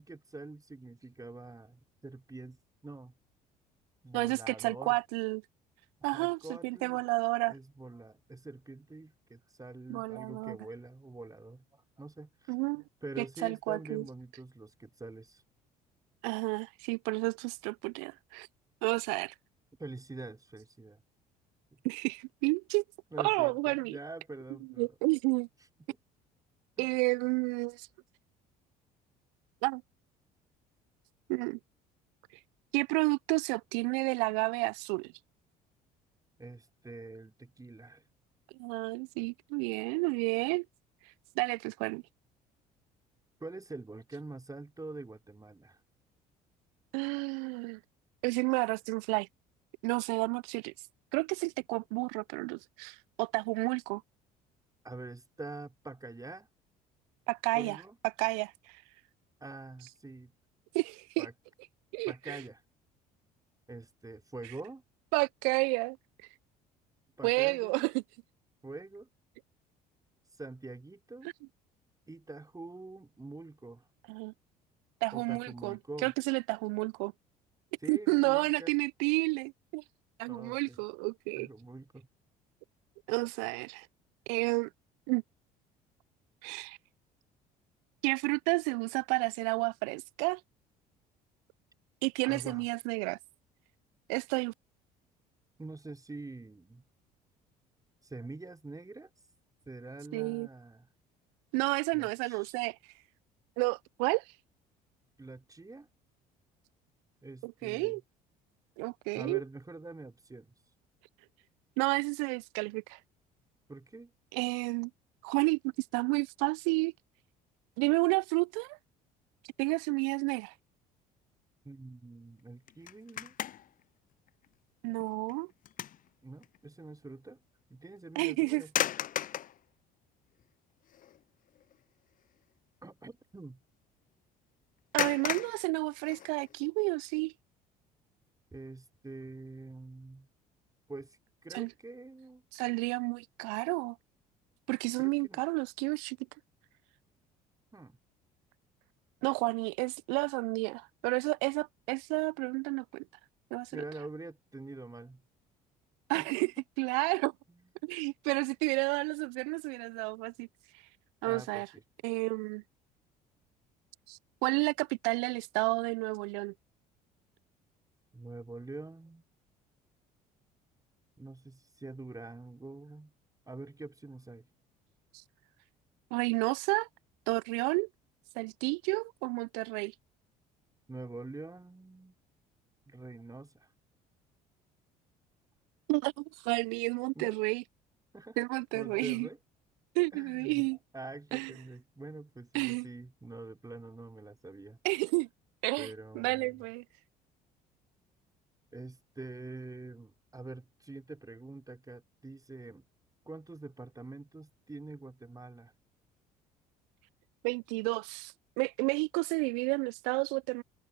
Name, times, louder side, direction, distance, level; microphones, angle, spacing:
voice 1, 0.0-2.6 2.8-3.1 4.0-5.0 6.0-7.0 7.5-12.5 13.0-15.4 19.8-21.0 21.7-21.8 23.1-24.9 25.9-26.0 26.8-27.0 36.4-38.0 43.4-45.8 54.8-56.5 57.5-58.0 59.4-60.3 61.2-61.3 62.1-62.6 63.7-64.8 67.2-67.9 68.6-69.1 70.4-71.3 72.1-73.9 75.1-76.1 77.8-78.7 80.3-80.8 81.3-82.1 92.2-92.7 95.6-96.8 98.0-99.1 99.6-100.9 101.9-102.5 105.2-105.9 107.2-108.0 109.1-110.5 113.7-114.1 121.6-123.3 126.2-127.4 127.7-128.9 132.8-133.6 138.5-140.3 140.9-142.4 145.0-145.4 147.7-148.0 153.7-155.2 156.1-156.5 157.5-157.7 161.2-161.8 168.1-169.2 171.2-173.1 173.5-174.5 180.9-182.2 182.9-183.7 187.2-187.4 188.1-188.4 188.7-189.4 190.1-190.7 190.9-194.8 195.8-196.5 198.7-202.8 203.3-205.7, right 3 dB, 15° right, 5.6 m, -46 dB
voice 2, 4.1-5.4 6.0-7.5 9.9-10.6 12.5-12.8 13.2-14.0 16.2-18.5 18.8-19.3 21.8-22.8 23.2-24.0 24.8-25.5 26.8-27.9 29.6-29.8 31.3-31.6 32.7-35.1 38.6-40.7 41.4-42.0 46.9-47.8 48.2-49.3 49.8-50.7 51.1-54.0 57.3-57.8 58.0-58.5 60.7-61.3 61.9-62.4 65.1-66.0 67.2-68.0 74.1-74.3 75.0-77.1 77.9-79.8 80.2-81.5 83.1-83.9 84.3-84.7 85.1-85.2 86.4-86.8 88.0-90.4 92.0-93.2 94.1-94.5 100.1-100.5 101.5-102.8 103.6-104.2 107.4-108.0 108.8-109.4 111.8-113.0 114.3-114.9 115.2-115.6 115.9-116.9 117.8-118.8 119.6-120.5 124.8-125.5 128.1-128.6 134.9-137.3 141.5-141.7 142.5-144.0 144.7-146.2 149.2-153.0 153.5-153.8 156.1-156.5 156.8-157.3 157.8-160.5 161.2-161.7 162.0-162.6 164.1-166.5 176.1-176.9 177.3-177.9 178.4-179.9 185.9-187.6 188.4-189.3 189.9-190.8 191.3-191.5 192.5-192.9 194.8-195.3 195.6-196.8 207.4-210.6, right 33 dB, 70° right, 0.9 m, -31 dB
sound 1, 122.7-123.8 124.3-124.5 125.0-126.1 126.4-126.6 128.6-129.6 130.4-130.5 130.9-131.2 131.5-131.7 135.0-136.6, left 11 dB, 40° left, 0.7 m, -35 dB
hypercardioid pair, 60°, 21 cm